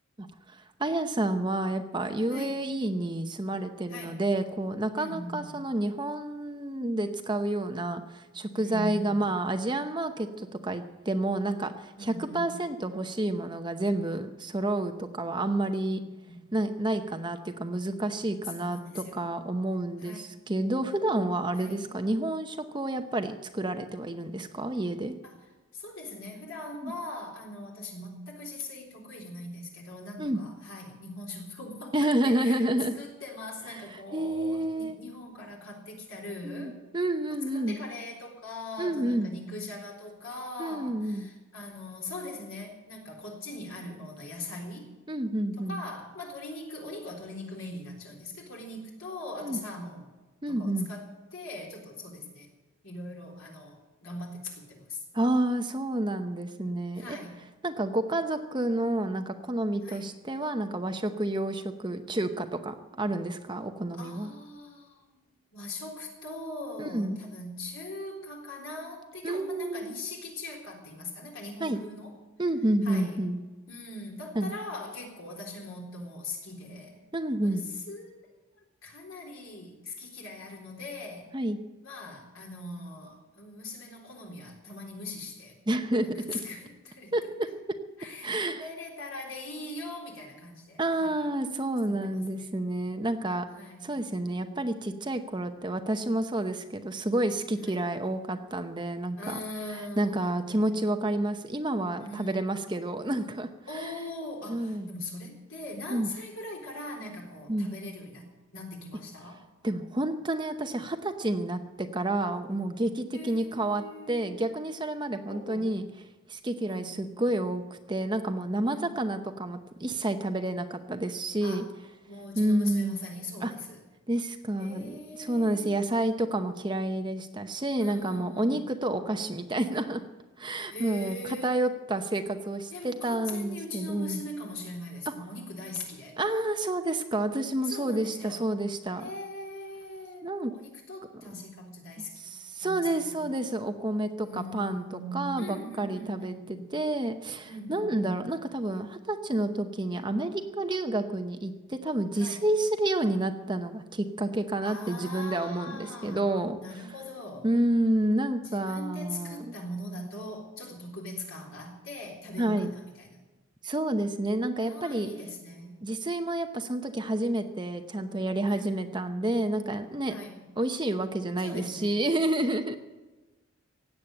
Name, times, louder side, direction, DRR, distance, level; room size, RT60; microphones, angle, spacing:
voice 1, 0.2-16.0 16.5-25.2 26.8-26.9 30.2-30.4 31.9-32.9 33.7-33.8 34.1-35.0 36.4-37.8 38.8-39.3 40.6-41.3 45.1-45.8 49.4-49.6 50.4-50.9 55.1-57.2 57.6-64.3 66.8-67.2 69.2-69.9 71.6-71.8 72.4-73.4 74.3-74.5 77.1-77.6 81.3-81.6 85.7-86.1 87.1-87.8 88.2-88.6 90.8-93.4 93.8-99.4 99.7-103.5 103.7-103.9 104.5-104.9 105.9-106.1 107.5-107.7 109.6-115.9 116.3-121.7 122.4-123.0 123.4-123.5 124.1-130.0 130.4-134.2 136.2-139.1 140.2-140.5 142.0-156.6 157.4-159.4 162.4-162.7 163.6-165.1 165.8-170.1 170.6-172.8, right 1 dB, 20° right, 7 dB, 0.8 m, -29 dB
voice 2, 3.9-4.2 5.0-5.6 8.5-9.6 12.0-12.5 16.0-16.4 18.4-19.3 20.0-20.4 21.6-21.9 25.2-25.5 25.7-32.7 32.9-36.8 37.3-44.9 45.6-50.1 50.5-52.5 52.8-55.0 57.0-57.3 59.8-60.1 63.9-65.2 65.5-72.1 72.8-73.2 73.7-77.1 77.4-77.6 77.9-78.3 78.8-81.3 81.8-87.1 88.0-91.1 91.9-92.5 93.6-94.0 97.6-97.8 99.2-100.6 102.0-102.4 103.7-108.3 108.5-109.4 113.1-114.4 115.3-115.8 116.7-117.1 118.6-119.1 121.4-121.7 122.1-123.8 124.6-125.9 127.8-128.7 130.7-131.5 132.7-136.2 137.6-138.4 139.0-142.3 142.6-143.3 144.2-146.7 147.4-148.3 152.2-152.4 154.6-157.5 158.4-163.2 164.6-165.8 168.5-168.9 170.1-170.4 171.4-172.1, left 2 dB, 75° left, 0 dB, 3.9 m, -41 dB
17.0 x 8.3 x 8.9 m, 1.2 s
head